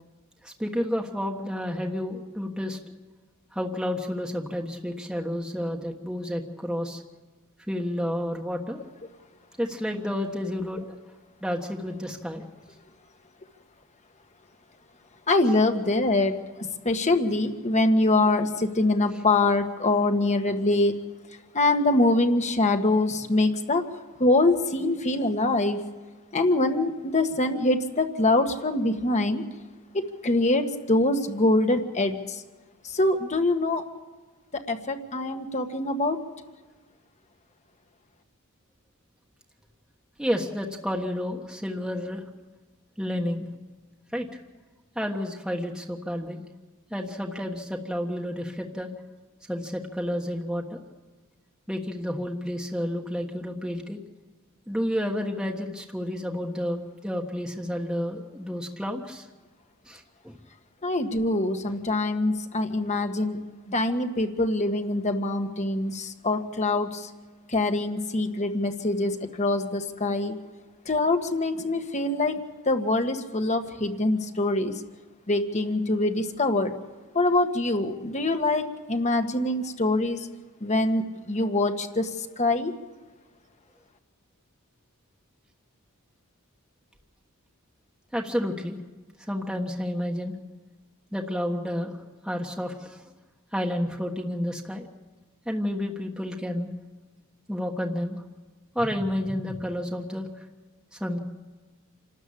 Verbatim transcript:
Speaking of warmth, uh, have you noticed how cloud solo sometimes make shadows uh, that moves across field or water? It's like the earth is, you know, dancing with the sky. I love that, especially when you are sitting in a park or near a lake and the moving shadows makes the whole scene feel alive. And when the sun hits the clouds from behind, it creates those golden edges. So, do you know the effect I am talking about? Yes, that's called, you know, silver lining, right? I always find it so calming. And sometimes the cloud, you know, reflect the sunset colors in water, making the whole place uh, look like, you know, painting. Do you ever imagine stories about the, the places under those clouds? I do. Sometimes I imagine tiny people living in the mountains or clouds carrying secret messages across the sky. Clouds makes me feel like the world is full of hidden stories waiting to be discovered. What about you? Do you like imagining stories when you watch the sky? Absolutely. Sometimes I imagine the cloud uh, are soft island floating in the sky, and maybe people can walk on them. Or I imagine the colors of the sun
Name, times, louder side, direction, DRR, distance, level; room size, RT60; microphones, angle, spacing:
voice 1, 0.4-2.8 3.5-7.0 7.7-8.8 9.6-11.0 11.4-12.4 40.2-42.2 43.0-43.5 44.1-44.3 44.9-46.4 46.9-48.9 49.5-50.8 51.7-54.0 54.7-59.2 59.9-60.3 88.1-88.8 89.3-90.4 91.1-92.0 92.2-93.0 93.5-94.9 95.5-96.7 97.5-98.2 98.7-100.3 100.9-101.2, equal, 5° right, 0 dB, 1.4 m, -30 dB
voice 2, 15.3-16.3 16.8-20.9 21.5-23.8 24.2-25.8 26.3-29.4 30.2-32.4 32.8-33.8 34.7-36.2 60.8-63.4 63.7-67.1 67.5-70.3 70.9-72.4 72.6-74.7 75.3-76.7 77.1-80.2 80.6-82.1 82.4-82.7, left 2 dB, 35° left, 6 dB, 1.6 m, -24 dB
28.0 x 13.0 x 8.6 m, 1.3 s
head